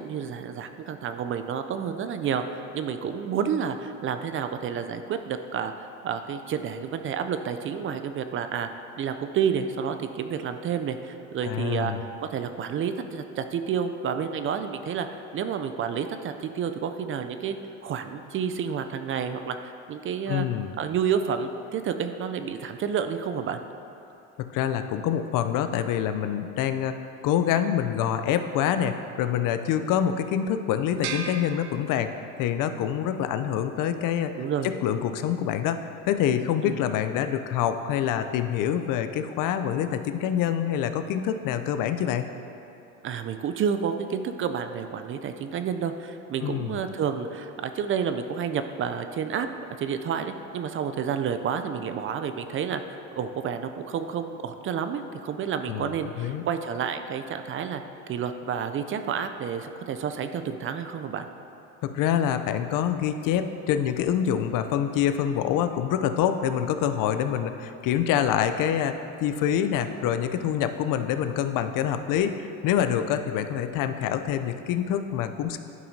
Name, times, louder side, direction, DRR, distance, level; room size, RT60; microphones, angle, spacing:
voice 1, 0.0-8.7 9.0-17.6 17.8-20.5 20.8-23.6 34.4-34.7 36.6-36.8 43.0-49.5 49.8-57.8 58.1-61.3, right 7 dB, 30° right, 8 dB, 0.4 m, -30 dB
voice 2, 11.4-12.0 20.3-20.7 24.4-32.1 32.4-42.3 46.4-46.8 55.7-56.4 61.8-75.6, left 9 dB, 50° left, 9 dB, 0.6 m, -26 dB
sound 1, 31.0-32.5, right 7 dB, 85° right, 0.7 m, -36 dB
12.0 x 5.6 x 2.7 m, 2.7 s
hypercardioid pair, 85°, 43 cm